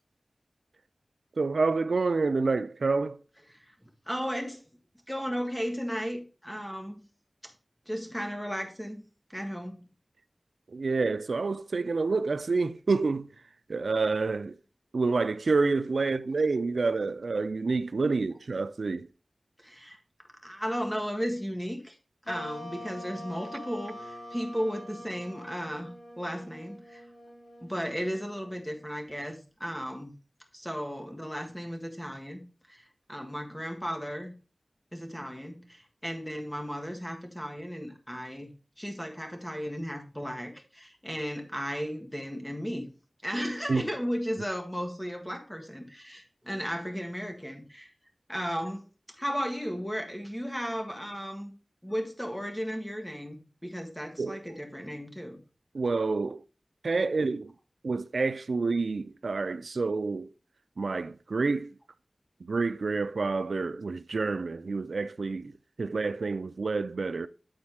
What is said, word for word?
So how's it going here tonight, Callie? Oh, it's going okay tonight. Um, just kind of relaxing at home. Yeah, so I was taking a look. I see uh, with like a curious last name. You got a, a unique lineage, I see. I don't know if it's unique um, because there's multiple people with the same uh, last name, but it is a little bit different, I guess. Um, so the last name is Italian. Um, my grandfather is Italian, and then my mother's half Italian, and I, she's like half Italian and half black, and I then am me, which is a mostly a black person, an African American. Um, how about you? Where you have, um, what's the origin of your name? Because that's like a different name too. Well, Pat it was actually, all right, so my great great grandfather was German. He was actually, his last name was Ledbetter.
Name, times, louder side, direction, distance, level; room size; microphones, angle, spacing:
voice 1, 1.4-3.2 10.7-13.3 13.7-14.6 14.9-19.1 43.7-43.8 54.2-54.4 55.7-56.4 56.8-57.5 57.8-60.3 60.8-61.8 62.4-65.5 65.8-67.3, right 4 dB, 90° right, 0.3 m, -28 dB
voice 2, 3.5-4.6 5.1-7.0 7.4-7.5 7.9-9.0 9.3-9.9 19.6-20.0 20.4-22.0 22.3-27.0 27.6-30.1 30.5-32.4 32.7-34.3 34.9-38.5 38.8-42.9 43.2-47.9 48.3-51.5 51.8-55.4, equal, 5° left, 1.5 m, -35 dB
sound 1, 22.2-28.9, left 1 dB, 70° left, 2.9 m, -45 dB
8.8 x 4.2 x 4.6 m
wide cardioid pair, 80°, 0 cm